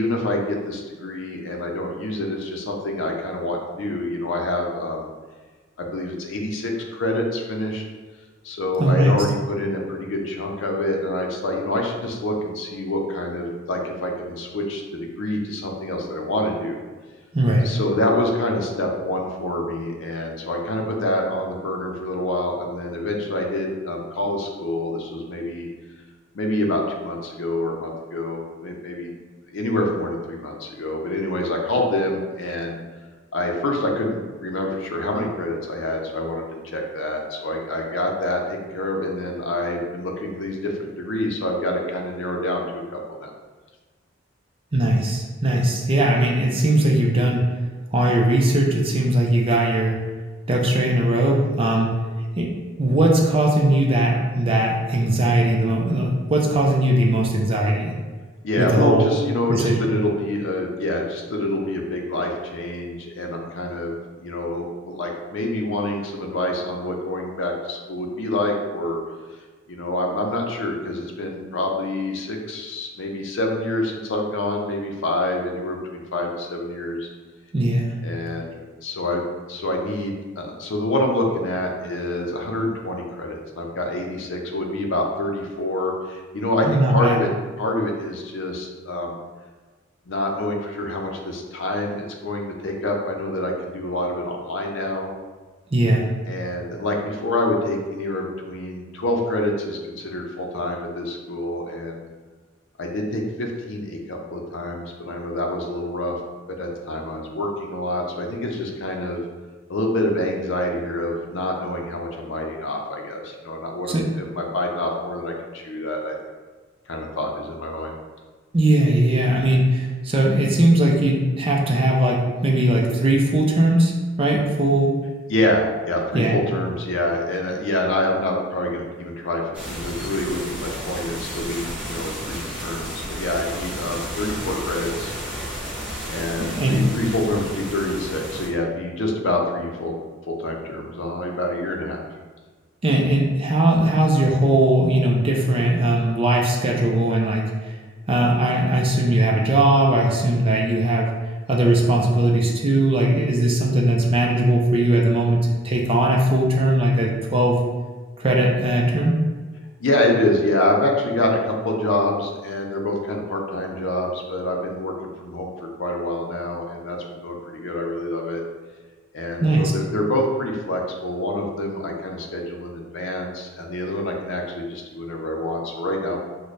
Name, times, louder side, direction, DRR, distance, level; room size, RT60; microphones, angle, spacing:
voice 1, 0.0-5.1 5.8-7.8 8.4-16.8 17.6-25.7 26.3-29.1 29.5-32.8 33.3-43.3 58.4-69.0 69.7-77.1 78.0-78.5 78.8-87.3 87.6-89.2 90.1-95.1 96.3-102.1 102.8-106.2 106.6-109.2 109.7-116.2 116.9-118.0 125.3-135.1 136.1-139.9 140.4-142.1 159.8-168.4 169.1-176.2, left 1 dB, 75° left, 2 dB, 0.5 m, -26 dB
voice 2, 8.8-9.2 17.3-17.7 44.7-47.4 47.9-50.0 50.5-51.9 52.4-52.5 52.8-57.9 58.6-59.1 59.5-59.9 77.5-77.9 86.6-87.2 95.7-96.1 113.9-114.0 118.5-124.9 126.1-126.4 136.5-136.8 142.8-147.4 148.1-151.1 151.5-157.6 158.2-159.1 169.4-169.7, right 1 dB, 30° right, -1 dB, 0.5 m, -19 dB
sound 1, 129.5-138.5, equal, 5° right, 0.8 m, -32 dB
4.0 x 2.1 x 3.1 m, 1.4 s
head